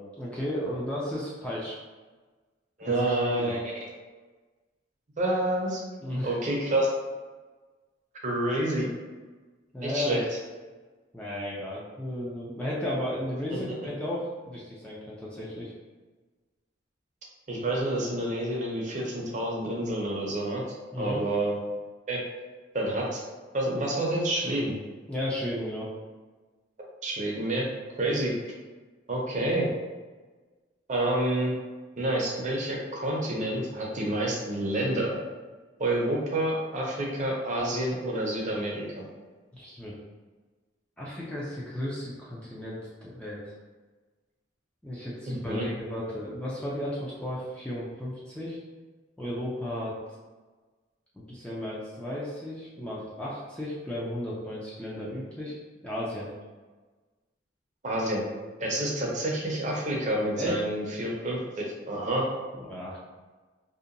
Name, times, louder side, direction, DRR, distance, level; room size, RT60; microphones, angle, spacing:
voice 1, 0.2-1.8 2.8-3.5 6.0-6.4 9.7-10.2 11.1-15.7 20.9-21.2 25.1-25.9 39.5-39.9 41.0-43.4 44.8-48.6 49.2-50.0 51.1-55.5 55.8-56.3 60.4-60.6 62.5-63.0, left 1 dB, 5° left, -7 dB, 0.4 m, -34 dB
voice 2, 2.8-3.9 5.2-5.8 6.2-6.9 8.2-8.9 9.8-10.2 13.5-13.6 17.5-20.6 21.0-21.6 22.1-22.2 22.7-23.2 23.5-24.8 27.0-27.7 28.0-28.3 29.1-29.7 30.9-31.5 32.0-35.2 35.8-39.0 45.3-45.7 57.8-58.2 58.6-62.3, right 1 dB, 40° right, -2 dB, 0.5 m, -28 dB
2.7 x 2.2 x 2.5 m, 1.3 s
head